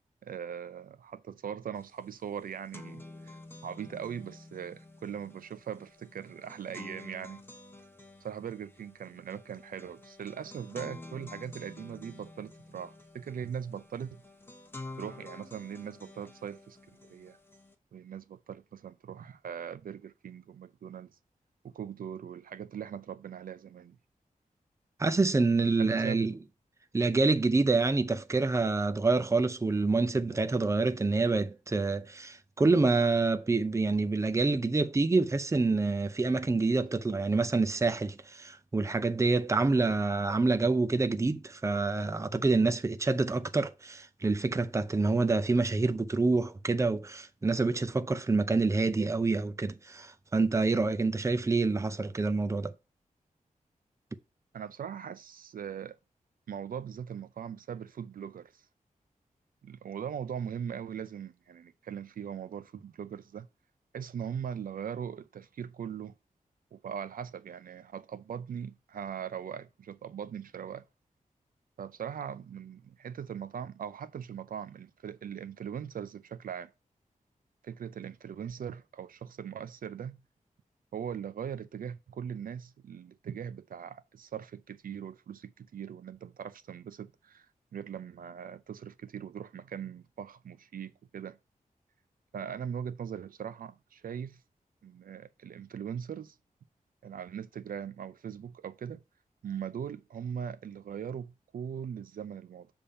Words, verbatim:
آه، حتى اتصورت انا واصحابي صور يعني عبيطة قوي، بس آه، كل ما بشوفها بفتكر احلى ايام يعني. بصراحة برجر كينج كان من الاماكن الحلوة، بس للاسف بقى كل الحاجات القديمة دي بطلت تتراح. تفتكر ليه الناس بطلت تروح؟ يعني مثلا ليه الناس بطلت تصيف في اسكندرية؟ ليه الناس بطلت مثلا تروح آه، برجر كينج وماكدونالدز وكوك دور والحاجات اللي احنا اتربينا عليها زمان دي؟ حاسس ان ال- خلت زي ال- ال- الاجيال الجديده يعني تفكيرها اتغير خالص، والمايند سيت بتاعتها اتغيرت، ان هي بقت آه، كل ما بي بي- يعني بالاجيال الجديده بتيجي بتحس ان آه، في اماكن جديده بتطلع، يعني مثلا الساحل والحاجات ديت عامله عامله جو كده جديد، فاعتقد الناس اتشدت اكتر للفكره بتاعت ان هو ده في مشاهير بتروح وكده، والناس ما بقتش تفكر في المكان الهادي قوي او كده. فانت ايه رايك؟ انت شايف ليه اللي حصل كده الموضوع ده؟ انا بصراحة حاسس آه، موضوع بالذات المطاعم بسبب الفود بلوجرز، وده موضوع مهم قوي لازم يعني نتكلم فيه. هو موضوع الفود بلوجرز ده، بحس ان هم اللي غيروا التفكير كله، وبقى على حسب يعني هتقبضني هروقك، مش هتقبضني مش هروقك. فبصراحة من حتة المطاعم أو حتى مش المطاعم، الانفلونسرز بشكل عام، فكرة الانفلونسر أو الشخص المؤثر ده هو اللي غير اتجاه كل الناس، الاتجاه بتاع الصرف الكتير والفلوس الكتير، وإن أنت متعرفش تنبسط غير لما تصرف كتير وتروح مكان فخم وشيك وكده. فأنا من وجهة نظري بصراحة شايف إن الانفلونسرز اللي على الانستجرام أو الفيسبوك أو كده، هم دول هم اللي غيروا كل الزمن الماضي.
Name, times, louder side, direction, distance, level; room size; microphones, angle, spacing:
voice 1, 0.2-7.4 8.2-14.2 15.0-16.8 17.1-17.4 17.9-21.1 21.6-24.0 25.8-26.3 54.5-56.0 56.5-58.6 59.6-63.5 63.9-66.1 66.7-70.8 71.8-76.7 77.6-80.2 80.9-87.5 87.7-91.4 92.3-94.4 94.8-96.4 97.0-99.0 99.4-102.7, right 8 dB, 85° right, 0.5 m, -40 dB
sound 1, 1.8-1.9 2.2-17.7, left 2 dB, 15° left, 0.9 m, -49 dB
voice 2, 25.0-26.3 26.9-52.7, right 3 dB, 20° right, 0.5 m, -27 dB
6.9 x 3.6 x 5.3 m
wide cardioid pair, 145°, 14 cm